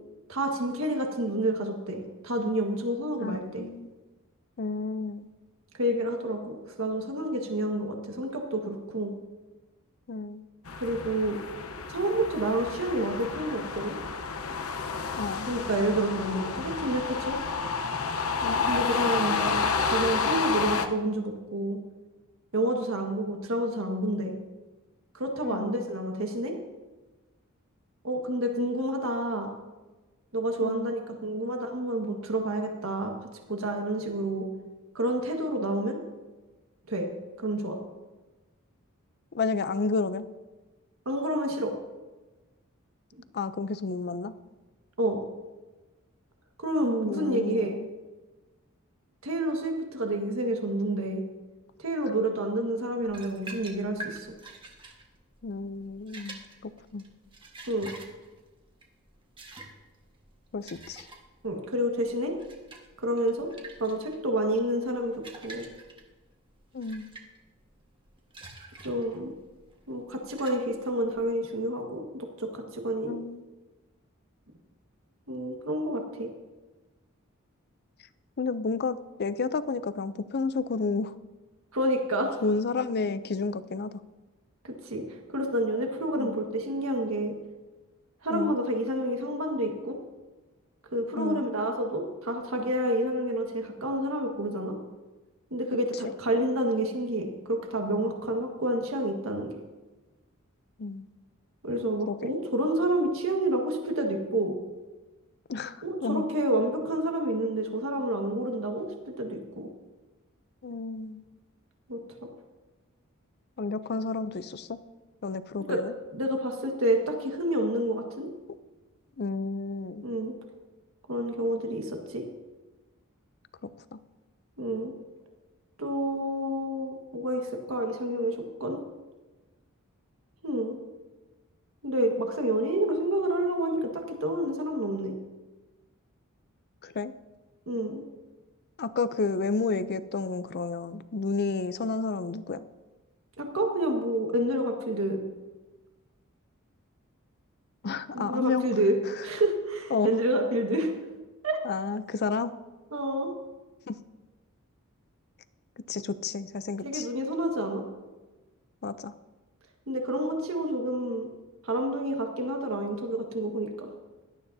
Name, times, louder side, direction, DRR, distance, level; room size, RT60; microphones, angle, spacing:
voice 1, 0.3-3.6 5.8-9.1 10.8-11.4 11.9-14.0 15.5-17.4 18.7-21.8 22.5-24.3 25.1-26.5 28.0-29.5 30.3-33.1 33.5-34.5 35.0-36.0 36.9-37.1 37.4-37.8 41.1-41.8 45.0-45.2 46.6-47.8 49.2-51.2 51.8-54.3 57.7-57.9 61.4-62.3 63.0-63.5 63.8-65.6 68.8-69.3 69.9-73.1 75.3-76.3 81.7-82.3 84.6-87.3 88.2-90.0 90.9-94.7 95.5-99.5 101.6-104.5 105.8-109.7 111.9-112.0 115.6-115.8 116.1-118.3 120.0-120.3 121.1-122.3 124.6-124.9 125.8-128.8 130.4-130.8 131.8-135.2 137.7-138.0 143.4-145.2 148.1-149.0 149.2-150.9 151.4-151.6 152.9-153.3 156.8-157.8 159.9-161.3 161.6-163.9, right 1 dB, 65° right, 2 dB, 1.6 m, -29 dB
voice 2, 3.2-3.9 4.6-5.3 10.1-10.4 15.2-15.5 18.4-18.6 25.4-25.7 30.6-30.9 39.3-40.3 43.3-44.3 47.1-47.8 55.4-57.0 60.5-61.0 66.7-67.1 73.1-73.4 78.4-81.1 82.4-83.9 86.2-86.4 88.3-88.6 91.2-91.5 100.8-101.1 102.1-102.3 105.5-105.8 106.0-106.2 110.6-111.2 113.6-114.8 115.2-115.9 119.2-120.1 136.8-137.1 138.8-142.6 147.8-148.6 149.9-150.1 151.6-152.5 153.9-154.0 155.9-157.1 158.8-159.1, left 4 dB, 50° left, 14 dB, 0.5 m, -31 dB
sound 1, 10.7-20.9, left 5 dB, 90° left, 0.9 m, -30 dB
sound 2, 53.0-71.2, right 2 dB, 25° right, 1.5 m, -47 dB
17.0 x 12.0 x 2.7 m, 1.2 s
head